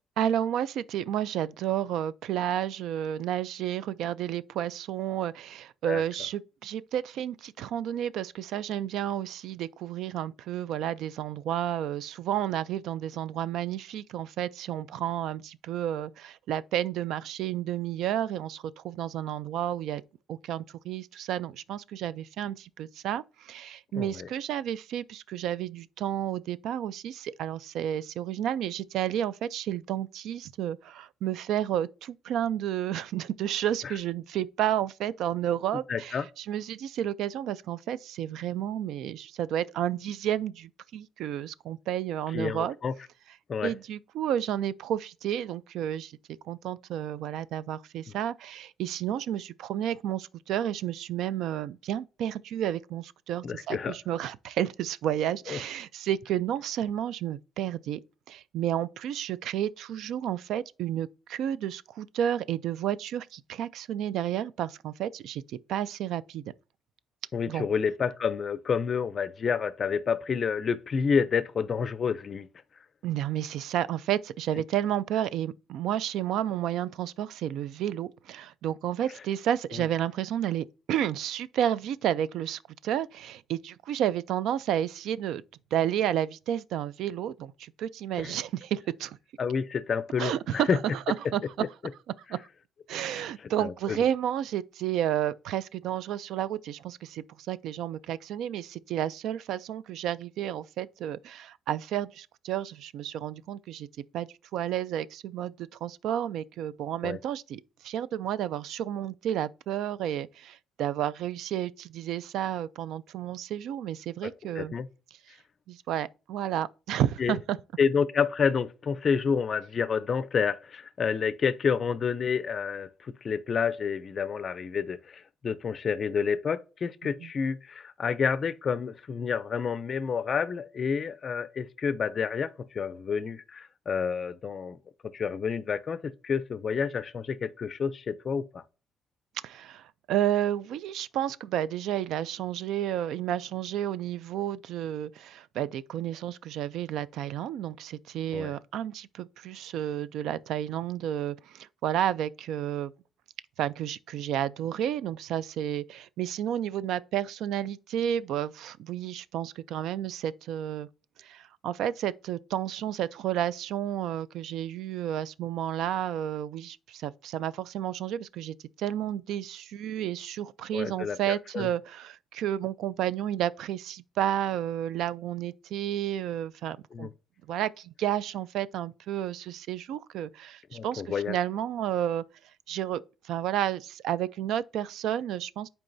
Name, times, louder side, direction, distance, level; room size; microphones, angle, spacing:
voice 1, 0.2-20.0 20.3-42.8 43.6-46.2 46.4-58.0 58.3-66.4 67.5-67.7 73.0-85.4 85.7-89.2 90.2-90.7 91.1-91.4 92.3-92.4 92.9-103.9 104.1-114.7 115.7-117.6 127.2-127.3 139.4-152.9 153.6-160.9 161.2-177.1 177.5-182.2 182.7-185.7, right 11 dB, 75° right, 0.4 m, -31 dB
voice 2, 23.9-24.3 33.8-33.9 35.9-36.3 42.3-42.9 43.5-43.7 53.4-54.0 55.5-55.6 67.3-72.5 79.7-79.9 88.2-88.4 89.4-90.8 93.1-93.2 93.6-94.0 107.0-107.2 114.2-114.9 117.2-117.4 117.8-134.8 135.1-138.6 148.3-148.5 170.7-171.7 176.9-177.1 180.7-181.4, left 6 dB, 35° left, 0.4 m, -29 dB
11.0 x 4.5 x 2.6 m
cardioid pair, 165°, 0 cm